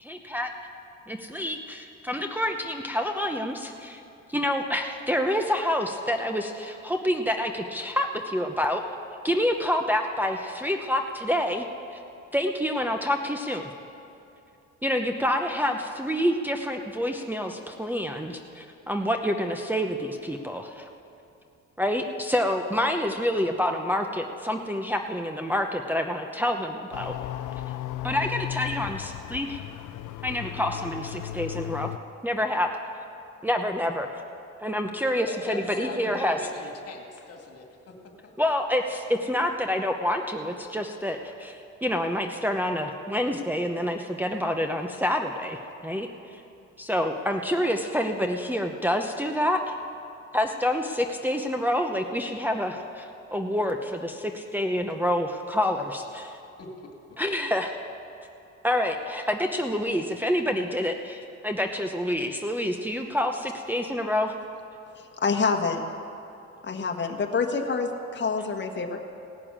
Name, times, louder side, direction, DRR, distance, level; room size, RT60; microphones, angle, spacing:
voice 1, 0.0-0.5 1.1-4.0 4.3-8.8 9.2-11.6 11.9-12.0 12.3-13.6 14.8-20.9 21.8-27.1 28.0-29.6 30.2-31.9 32.2-32.7 33.4-34.2 34.6-36.4 38.4-45.6 45.8-46.4 46.8-49.8 50.3-56.3 57.2-57.7 58.6-64.3, left 1 dB, 5° right, 2 dB, 0.8 m, -27 dB
sound 1, 26.9-32.0, left 13 dB, 90° left, 0.5 m, -35 dB
voice 2, 35.3-37.9 38.2-38.3 56.6-57.2, left 3 dB, 55° left, 2 dB, 2.2 m, -40 dB
voice 3, 65.0-65.8 66.6-69.0, left 4 dB, 35° left, 4 dB, 1.5 m, -27 dB
17.0 x 6.8 x 8.8 m, 2.7 s
cardioid pair, 90°, 30 cm